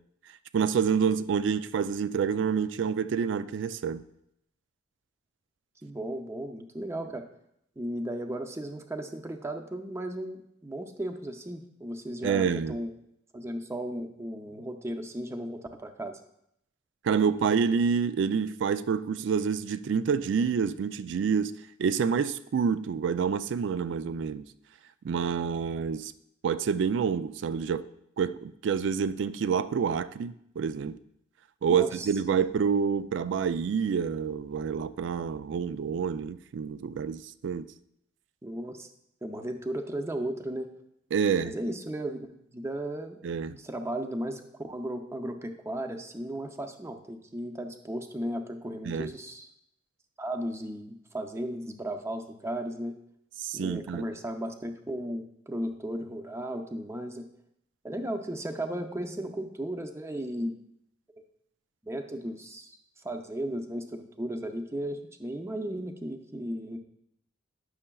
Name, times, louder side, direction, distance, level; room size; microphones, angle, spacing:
voice 1, 0.5-4.0 12.2-12.8 17.0-21.5 21.8-24.5 25.0-26.1 26.4-27.8 28.2-31.0 31.6-37.7 41.1-41.5 43.2-43.6 48.8-49.1 53.4-54.0, right 6 dB, 70° right, 0.3 m, -28 dB
voice 2, 5.8-7.3 7.8-12.9 13.3-16.2 31.6-32.1 38.4-38.9 39.2-40.7 41.4-49.5 50.2-52.9 53.5-57.3 57.8-60.5 61.8-62.8 63.0-66.8, right 1 dB, 15° right, 0.5 m, -35 dB
9.8 x 6.4 x 2.3 m
head